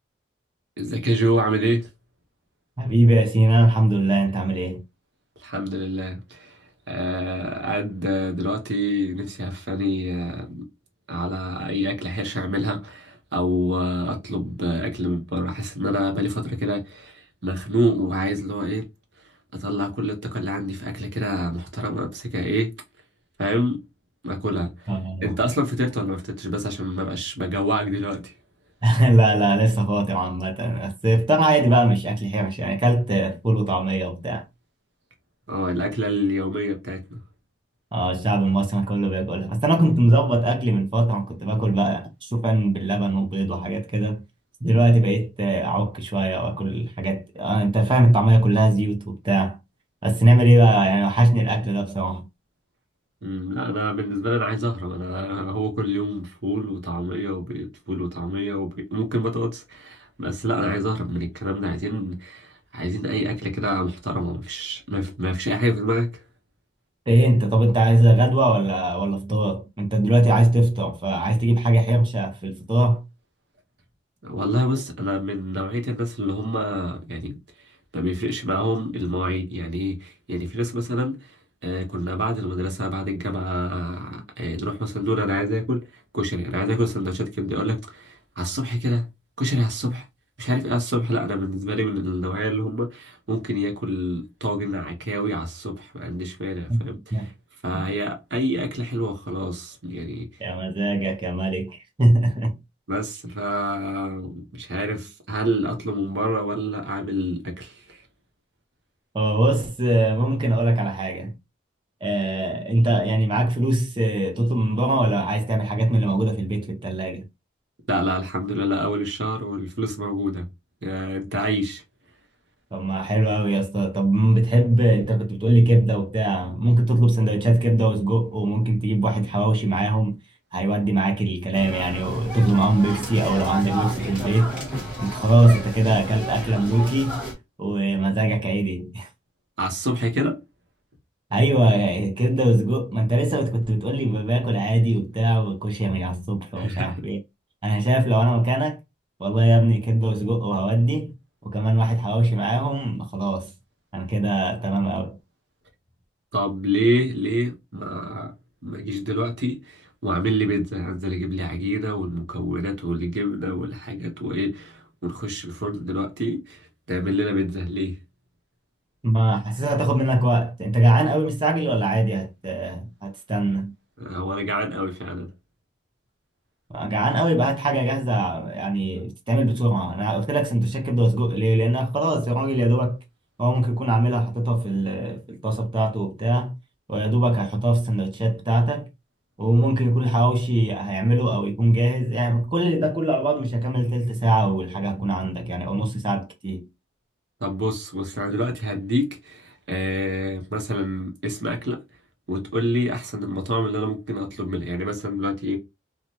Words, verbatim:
ازيك يا جو عامل ايه؟ حبيبي يا ياسين، انا الحمد لله. انت عامل ايه؟ الحمد لله. آه قاعد آه، دلوقتي نفسي هفاني آه على أي أكلة حرشة أعملها، أو آه أطلب آه، أكل من بره. أحس إن أنا بقالي فترة كده مخنوق وعايز اللي هو إيه، أطلع كل الطاقة اللي عندي في أكلة كده محترمة أمسكها إيه، فاهم؟ أكلها. أنت آه. أصلا فطرت ولا ما فطرتش؟ بس عشان ما بقاش بجوعك دلوقتي. لا لا، لسه فاطم عامة. بس فطار عادي بقى، مش أكل حرش يعني. أكلت فول وطعمية وبتاع. اه، الأكلة اليومية بتاعتنا. اه، الشعب المصري كله بياكلها. بس أنا كنت مظبط أكلي من فترة، كنت باكل بقى شوفان باللبن وبيض وحاجات كده. دلوقتي بقيت أعك شوية وآكل حاجات. آه أنت فاهم، الطعمية كلها زيوت وبتاع. بس نعمل إيه بقى؟ يعني وحشني الأكل ده بصراحة. مم، لا انا بالنسبه لي انا عايز اهرب. انا هو كل يوم فول وطعميه وبيض، فول وطعميه وبيض، ممكن بطاطس. بس لا، انا عايز اهرب من الكلام ده. عايزين عايزين اي اكله كده محترمه. مفيش ما فيش اي حاجه في دماغك؟ إيه أنت؟ طب أنت عايز غدوة ولا ولا فطار؟ أنت دلوقتي عايز تفطر، فعايز تجيب حاجة حرشة في الفطار؟ والله بص، انا من نوعيه الناس اللي هم يعني ما بيفرقش معاهم المواعيد. يعني ايه؟ يعني في ناس مثلا آه، كنا بعد المدرسه بعد الجامعه آه، نروح مثلا نقول انا عايز اكل كشري، انا عايز اكل سندوتشات كبده. اقول لك على الصبح كده كشري على الصبح، مش عارف ايه على الصبح. لا، انا بالنسبه لي من النوعيه اللي هم ممكن ياكل طاجن عكاوي على الصبح، ما عنديش مانع، فاهم؟ فهي اي اكله حلوه خلاص يعني. يا مزاجك يا ملك. بس ف مش عارف هل اطلب من بره ولا اعمل اكل. هو بص، آه، ممكن اقول لك على حاجه. آه، انت يعني معاك فلوس آه، تطلب من بره، ولا عايز تعمل حاجات من اللي موجوده في البيت في الثلاجه؟ لا لا، الحمد لله، اول الشهر والفلوس موجوده. يا انت عايش. طب ما حلو قوي يا اسطى. طب م- بتحب، انت كنت بتقول لي كبده وبتاع، ممكن تطلب سندوتشات كبده وسجق، وممكن تجيب واحد حواوشي معاهم. هيودي معاك الكلام يعني. وتطلب معاهم بيبسي، او لو عندك بيبسي في البيت. انت خلاص، انت كده اكلت اكله ملوكي ومزاجك عيدي. على الصبح كده. ايوه، يعني كبده وسجق. ما انت لسه كنت بتقول لي باكل عادي وبتاع وكشري على الصبح ومش عارف ايه. انا شايف لو انا مكانك، والله يا ابني كبده وسجق وهودي، وكمان واحد حواوشي معاهم خلاص. انا كده تمام قوي. طب ليه ليه ما ما اجيش دلوقتي واعمل لي بيتزا؟ انزل اجيب لي عجينه والمكونات والجبنه والحاجات وايه، ونخش الفرن دلوقتي نعمل لنا بيتزا. ليه؟ ما حاسسها هتاخد منك وقت. انت جعان قوي مستعجل ولا عادي هت... هتستنى؟ هو انا جعان قوي فعلا. جعان قوي يبقى هات حاجه جاهزه. يعني تتعمل بسرعه. انا قلت لك سندوتشات كبده وسجق ليه؟ لان خلاص الراجل يا دوبك هو ممكن يكون عاملها حاططها في ال- في الطاسه بتاعته وبتاع، ويا دوبك هيحطها في السندوتشات بتاعتك. وممكن يكون الحواوشي هيعمله او يكون جاهز. يعني كل ده كله على بعضه مش هيكمل تلت ساعه، والحاجه هتكون عندك يعني، او نص ساعه بالكتير. طب بص بص، انا دلوقتي هديك آه مثلا اسم اكله، وتقول لي احسن المطاعم اللي انا ممكن اطلب منها. يعني مثلا دلوقتي إيه؟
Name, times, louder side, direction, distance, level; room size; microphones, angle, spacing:
voice 1, 0.8-1.9 5.4-6.6 6.9-10.7 11.1-18.9 19.6-22.7 23.4-23.8 24.2-24.7 25.2-28.3 35.5-37.2 53.2-66.2 74.2-77.4 77.9-81.2 81.6-85.8 86.1-89.1 89.4-90.0 90.4-97.3 97.6-100.3 102.9-108.0 117.9-120.4 120.8-121.8 139.6-140.4 146.6-147.0 156.3-158.3 158.6-166.6 166.9-168.0 174.0-175.3 197.4-201.8 202.3-205.6, equal, 65° right, 0.8 m, -26 dB
voice 2, 2.8-4.8 24.9-25.4 28.8-34.5 37.9-44.2 44.6-49.6 50.0-52.3 67.1-73.0 96.7-96.8 97.1-97.3 97.7-97.9 100.4-102.6 109.1-111.3 112.0-117.2 122.7-130.2 130.5-134.6 135.0-137.2 137.6-139.1 141.3-147.2 147.6-148.8 149.2-151.2 151.4-153.5 153.9-155.2 169.0-173.7 176.7-183.0 183.4-186.5 186.9-188.9 189.4-196.6, right 1 dB, 25° right, 0.5 m, -21 dB
sound 1, 131.5-137.3, right 1 dB, 5° right, 1.1 m, -31 dB
3.0 x 2.2 x 2.6 m
head